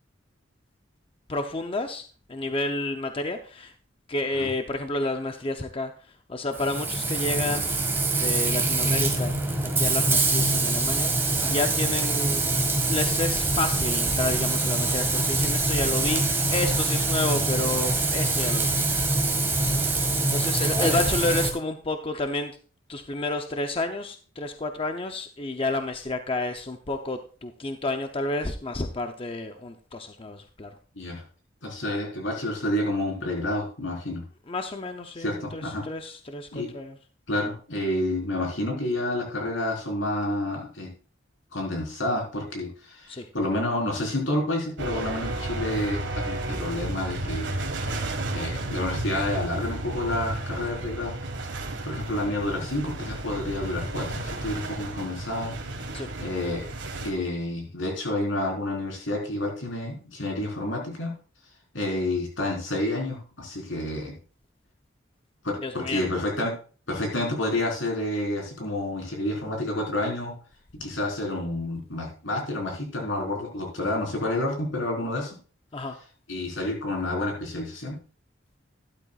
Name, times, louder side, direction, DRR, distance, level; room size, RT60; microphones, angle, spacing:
voice 1, 1.3-2.0 2.3-3.7 4.1-5.9 6.3-7.7 8.2-12.4 12.9-19.1 20.3-22.5 22.9-30.7 34.5-37.0 43.1-43.3 55.9-56.1 65.6-66.1 75.7-76.0, left 2 dB, 30° left, 6 dB, 0.6 m, -30 dB
Frying (food), 6.5-21.5, right 2 dB, 10° right, 1.7 m, -24 dB
voice 2, 31.6-34.2 35.1-35.9 36.5-36.7 37.3-40.9 41.5-47.6 48.3-51.2 51.8-55.5 56.2-56.6 57.0-61.1 61.7-64.2 65.4-66.5 66.9-70.3 70.7-75.4 76.3-78.0, left 1 dB, 85° left, 0 dB, 4.3 m, -29 dB
sound 1, 44.8-57.1, right 2 dB, 75° right, 1.7 m, -33 dB
12.0 x 12.0 x 2.4 m, 0.40 s
head